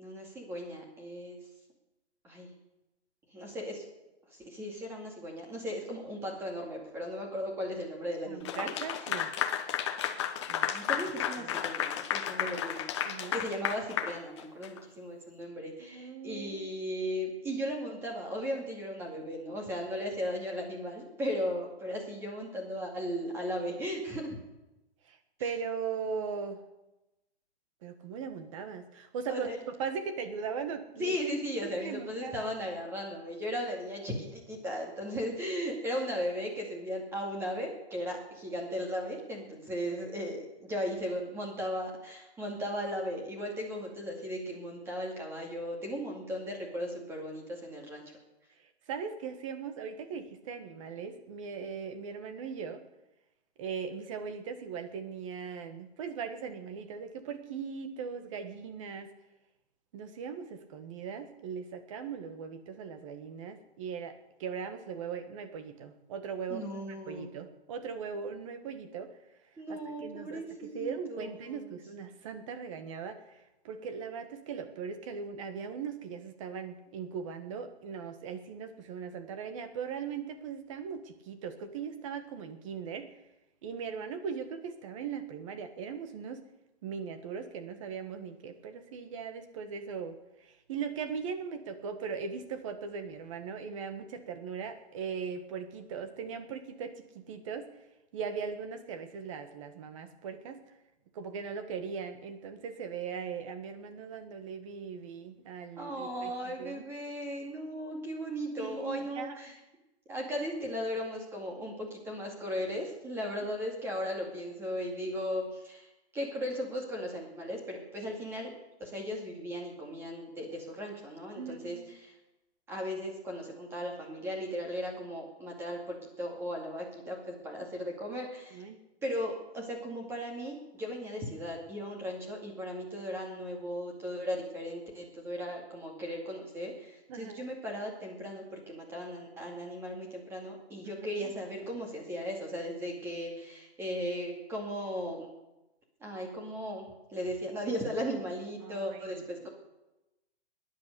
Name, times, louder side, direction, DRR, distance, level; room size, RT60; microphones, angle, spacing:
voice 1, 0.0-1.4 2.2-2.5 3.3-3.8 4.3-8.7 10.6-12.8 13.3-24.4 29.3-29.6 31.0-48.0 66.5-67.3 69.6-71.7 105.8-109.5 110.1-115.9 116.1-118.5 118.8-121.8 122.0-122.1 122.7-128.6 129.0-145.3 146.0-149.5, equal, 5° right, 0 dB, 2.3 m, -37 dB
voice 2, 8.3-9.3 10.5-10.7 11.4-11.5 12.4-12.5 13.0-13.4 15.8-16.7 25.0-26.6 27.8-29.5 29.8-31.2 31.6-32.5 48.9-52.8 53.6-59.1 59.9-69.1 69.7-83.1 83.6-86.4 86.8-97.7 98.1-100.6 101.1-106.9 108.6-109.5 113.4-113.5 121.4-121.9 128.5-128.8 137.1-137.5 140.8-141.3 148.6-149.5, right 6 dB, 30° right, 9 dB, 1.4 m, -39 dB
Clapping / Applause, 8.4-14.8, left 9 dB, 25° left, 0.8 m, -33 dB
19.0 x 10.5 x 6.8 m, 0.99 s
hypercardioid pair, 170°, 33 cm